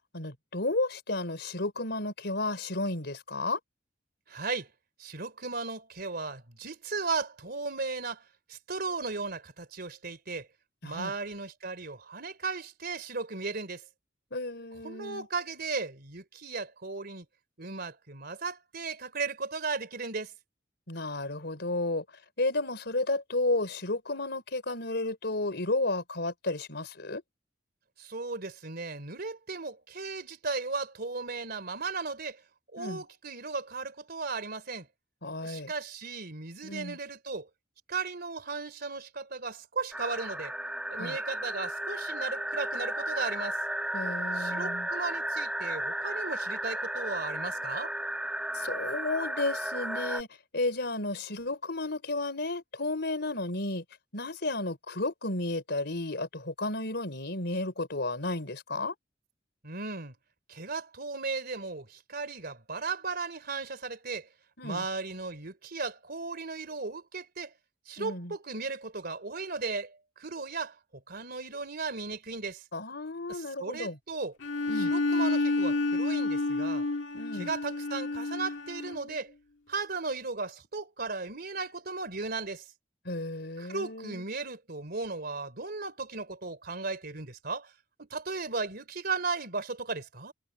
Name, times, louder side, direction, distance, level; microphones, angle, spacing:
voice 1, 0.1-3.6 10.8-11.1 14.3-15.3 20.9-22.0 22.4-27.2 32.8-33.0 35.2-35.7 36.6-37.0 41.0-41.2 43.9-44.9 48.5-50.3 50.5-53.8 54.1-58.9 64.6-64.8 68.0-68.3 72.7-74.0 74.7-74.9 77.1-77.5 83.0-84.2, left 2 dB, 65° left, 4.6 m, -32 dB
voice 2, 4.3-4.7 5.0-8.2 8.5-10.5 10.8-13.8 14.8-17.3 17.6-20.3 28.0-32.4 32.7-34.9 35.4-37.5 37.9-40.5 40.9-43.6 44.3-47.9 59.6-60.1 60.5-64.3 64.6-67.5 67.9-72.6 73.6-74.3 74.9-76.8 77.3-79.3 79.7-82.6 83.6-87.7 88.0-90.3, right 4 dB, 55° right, 3.5 m, -36 dB
sound 1, 39.9-50.2, right 1 dB, 5° right, 1.5 m, -34 dB
Bowed string instrument, 74.4-79.1, left 2 dB, 90° left, 2.2 m, -29 dB
head